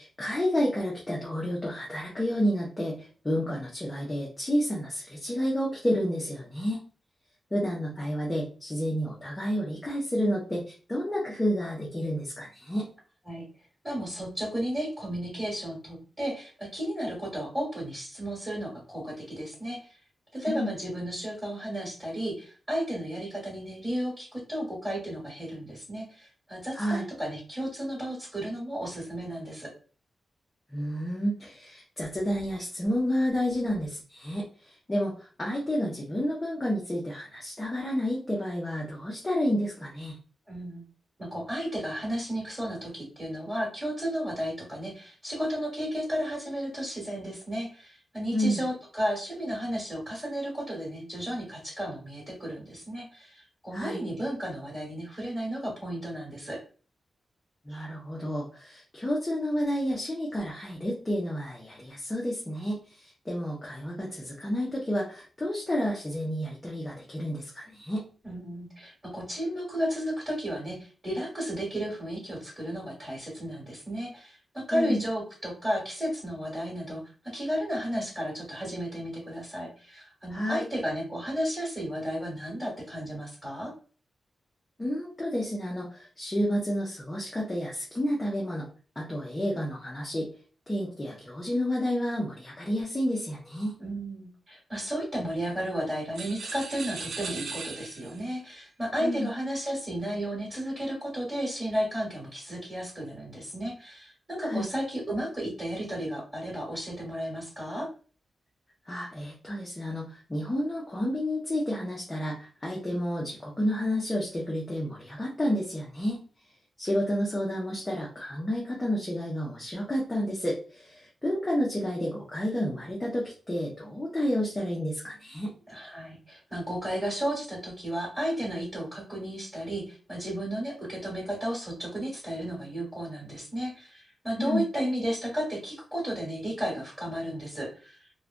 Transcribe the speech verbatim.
海外から来た同僚と働くようになって文化の違いで小さなすれ違いが起きてるんですよね。普段の会話で自然にお互いを理解するのってどんな工夫ができるんですかね？はい。まあ、もう率直にね、コミュニケーションをとって、まあ、気になることはオープンに質問するのが効果的ですね。例えば、まあ、うん。自分の習慣を話したり、相手のやり方にね、理由を聞くと誤解っていうのが減るんですね。まあ、雑はい。談とかね、共通の場を作るのもおすすめなんです。うーん。雑談や質問が大事なんですね。でも相手が自分の文化について話したがらないって場合はどうしたらいいんですかね？うん。まあ、こう相手が話しにくそうな時っていうのは、共通の話題とかね、仕事の経験から始めると自然ですね。まあ、日うん。常とか趣味の話を重ねることでね、徐々に価値観も見えてくるんですね。こう無はい。理に文化の話題にね、触れないのがポイントなんです。なるほど。共通の話題や趣味から入るっていうのはやりやすそうですね。でも会話が続かないときはどうしたら自然にやりとりができるんですかね？うん、まあ、こう沈黙が続くときはね、リラックスできる雰囲気を作るのが大切なんですね。まあ、うん。軽いジョークとか季節の話題など、まあ、気軽な話からちょっと始めてみてください。あのはい。相手がね、こう話しやすい話題は何だって感じますか？うーんとですね、あの、週末の過ごし方や好きな食べ物、あと映画の話、天気や行事の話題は盛り上がりやすいんですよね。うん、まあ、そういった盛り上がる話題がね、見つかっているのはとってもいいことですよね。まあ、相手がうん。話しやすい内容をね、続けることで信頼関係も築きやすくなるんですね。なんかこうはい。最近うまくいったやりとりがあれば教えてもらえますか？あ、えーっとですね、あの、日本のコンビニについて話したら、相手も自国の話をしてくれて盛り上がったんですよね。仕事の相談もしたら考え方の違いが面白かったんです。文化の違いで誤解が生まれた時ってどう対応したらいいんですかね？はい。まあ、誤解が生じたときは、相手の意図を確認したり、まあ、自分のね、受け止め方を率直に伝えるのが有効なんですね。まあ、どういっうん。た意味でしたかって聞くことでね、理解が深まるんです。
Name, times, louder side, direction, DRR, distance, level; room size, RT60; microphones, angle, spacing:
voice 1, 0.0-6.8 7.5-12.9 20.5-20.7 26.7-27.0 30.7-34.5 34.9-40.1 48.3-48.6 53.7-54.0 57.7-68.1 74.7-75.0 80.3-80.6 84.8-88.7 89.0-90.3 90.7-93.8 99.0-99.3 104.4-104.7 108.9-116.2 116.8-125.5 134.4-134.6, equal, 15° left, -4 dB, 0.6 m, -30 dB
voice 2, 13.8-19.8 20.3-29.7 40.5-40.8 41.2-56.6 57.7-57.8 68.2-77.0 77.3-83.7 93.8-107.9 125.7-138.0, equal, 20° right, -4 dB, 1.4 m, -33 dB
sound 1, 96.1-98.3, right 5 dB, 85° right, 0.4 m, -38 dB
3.1 x 2.1 x 2.4 m, 0.38 s
wide cardioid pair, 160°, 0 cm